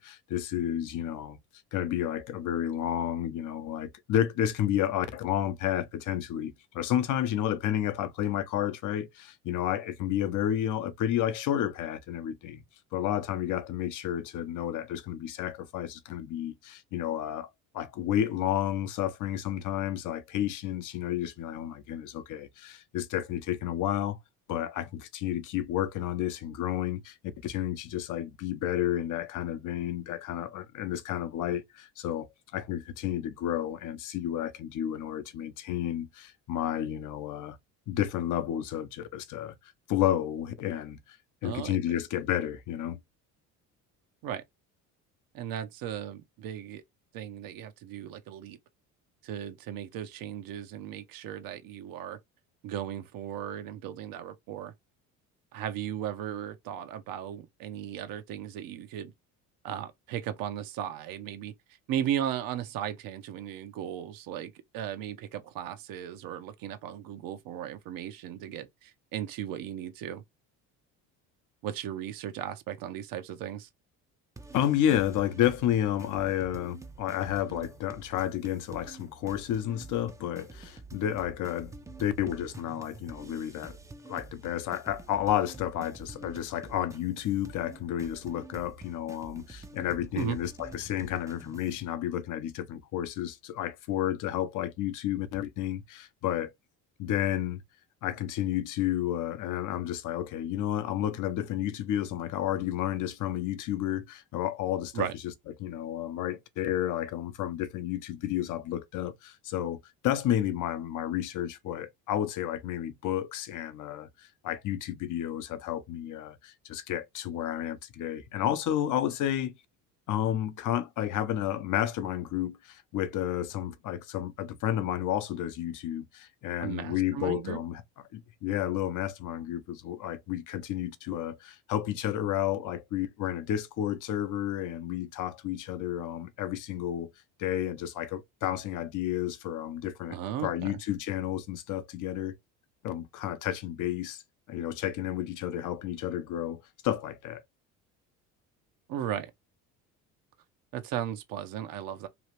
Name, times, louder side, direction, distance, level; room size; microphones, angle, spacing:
voice 1, 0.0-1.4 1.7-12.6 12.9-17.5 17.7-24.2 24.5-37.6 37.9-39.5 39.9-41.2 41.4-43.0 74.5-81.7 82.0-83.8 84.1-96.5 97.0-97.6 98.0-105.1 105.6-119.5 120.1-127.8 128.1-137.1 137.4-140.2 140.4-142.3 142.8-144.2 144.5-147.4, left 11 dB, 55° left, 0.6 m, -31 dB
voice 2, 41.4-42.0 44.2-44.4 45.3-46.8 47.1-48.6 49.2-52.2 52.6-54.7 55.5-59.1 59.6-61.5 61.9-70.2 71.6-73.7 90.1-90.4 104.9-105.1 126.6-127.6 140.1-140.8 148.9-149.3 150.7-152.1, right 10 dB, 65° right, 0.7 m, -36 dB
sound 1, 74.4-91.8, right 3 dB, 10° right, 0.4 m, -48 dB
2.9 x 2.4 x 3.1 m
supercardioid pair, 90°, 36 cm